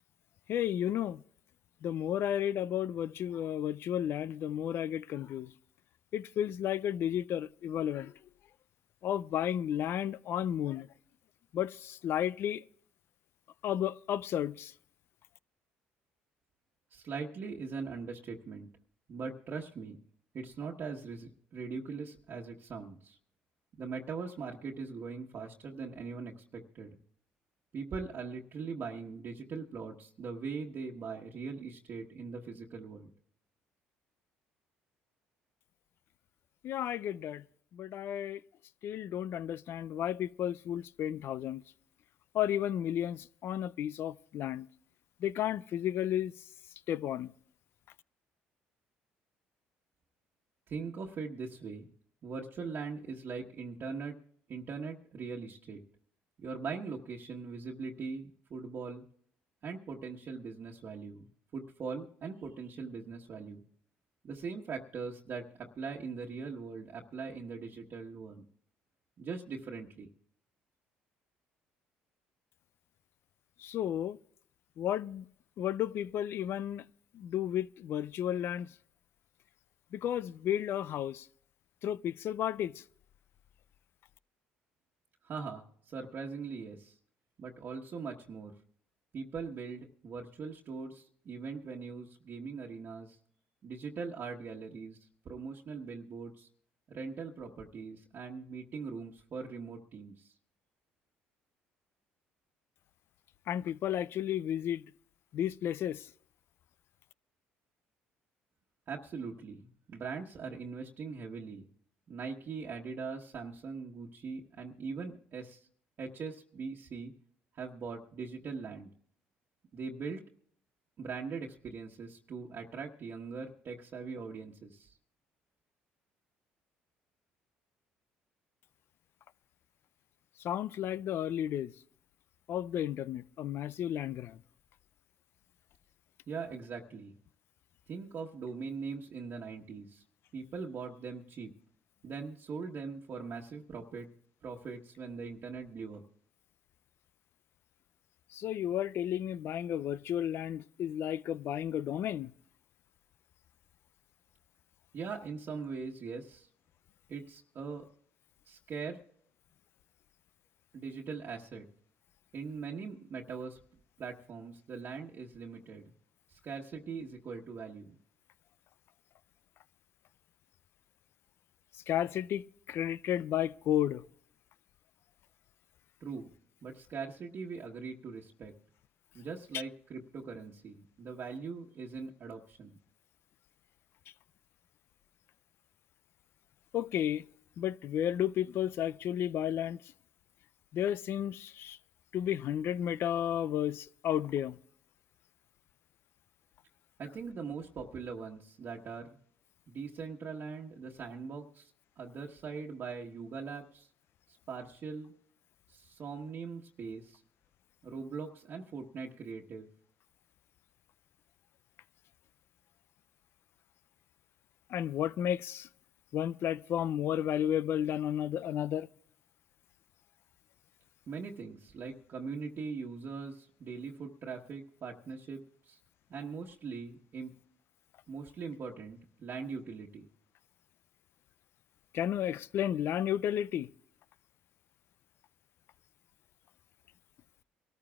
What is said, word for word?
Hey, you know, the more I read about virtu- uh, virtual lands, the more I get confused. It feels like a digital equivalent of buying land on moon, but slightly ab- absurd. Slightly is an understatement, but trust me, it's not as ris- ridiculous as it sounds. The metaverse market is growing faster than anyone expected. People are literally buying digital plots the way they buy real estate in the physical world. Yeah, I get that, but I still don't understand why people would spend thousands or even millions on a piece of land they can't physically step on. Think of it this way, virtual land is like internet internet real estate. You're buying location, visibility, football, and potential business value. Footfall and potential business value. The same factors that apply in the real world apply in the digital world, just differently. So, what what do people even do with virtual lands? Because build a house through pixel parties. Haha, surprisingly yes, but also much more. People build virtual stores, event venues, gaming arenas, digital art galleries, promotional billboards, rental properties, and meeting rooms for remote teams. And people actually visit these places. Absolutely. Brands are investing heavily. Nike, Adidas, Samsung, Gucci, and even S- H S B C have bought digital land. They built branded experiences to attract younger, tech savvy audiences. Sounds like the early days of the internet, a massive land grab. Yeah, exactly. Think of domain names in the nineties. People bought them cheap, then sold them for massive profit, profits when the internet blew up. So you are telling me buying a virtual land is like a buying a domain? Yeah, in some ways, yes. It's a scare digital asset. In many metaverse platforms, the land is limited. Scarcity is equal to value. Scarcity created by code. True, but scarcity we agreed to respect. Just like cryptocurrency, the value is in adoption. Okay, but where do people actually buy lands? There seems to be hundred metaverse out there. I think the most popular ones that are Decentraland, The Sandbox, Other Side by Yuga Labs, Spatial, Somnium Space, Roblox, and Fortnite Creative. And what makes one platform more valuable than another another? Many things like community, users, daily foot traffic, partnerships, and mostly, im- mostly important, land utility. Can you explain land utility?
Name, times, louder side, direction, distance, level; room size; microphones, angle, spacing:
voice 1, 0.5-1.2 1.8-5.5 6.1-8.1 9.0-10.9 11.5-12.6 13.6-14.7 36.6-37.4 37.7-38.4 38.8-41.6 42.3-44.7 45.2-46.3 46.9-47.3 73.6-74.2 74.8-75.3 75.6-76.9 77.1-78.7 79.9-81.3 81.8-82.8 103.5-104.8 105.3-106.1 130.4-131.7 132.5-134.4 148.3-152.3 171.9-174.0 186.7-187.2 187.6-189.8 190.7-191.8 192.1-194.6 214.7-215.7 216.1-218.9 231.9-233.7, left 10 dB, 60° left, 0.4 m, -32 dB
voice 2, 16.9-18.7 19.1-20.0 20.3-23.2 23.8-27.0 27.7-33.1 50.7-51.9 52.2-54.2 54.5-55.8 56.4-59.0 59.6-63.6 64.2-68.4 69.2-70.1 85.2-87.0 87.4-88.5 89.1-93.2 93.6-95.0 95.2-96.5 96.9-100.3 108.9-111.6 112.1-115.6 116.0-117.1 117.5-118.9 119.7-120.2 121.0-124.9 136.3-137.1 137.9-140.0 140.3-141.5 142.0-144.1 144.4-146.0 154.9-156.5 157.1-157.9 158.5-159.0 160.7-161.7 162.3-163.6 164.0-165.8 166.3-168.0 176.0-176.3 176.6-178.5 179.1-182.8 197.0-199.2 199.7-201.7 202.0-203.9 204.5-205.1 205.7-207.2 207.8-209.7 221.1-225.8 226.1-227.3 228.1-230.1, right 5 dB, 50° right, 1.3 m, -41 dB
25.0 x 13.5 x 2.4 m
supercardioid pair, 80°, 4 cm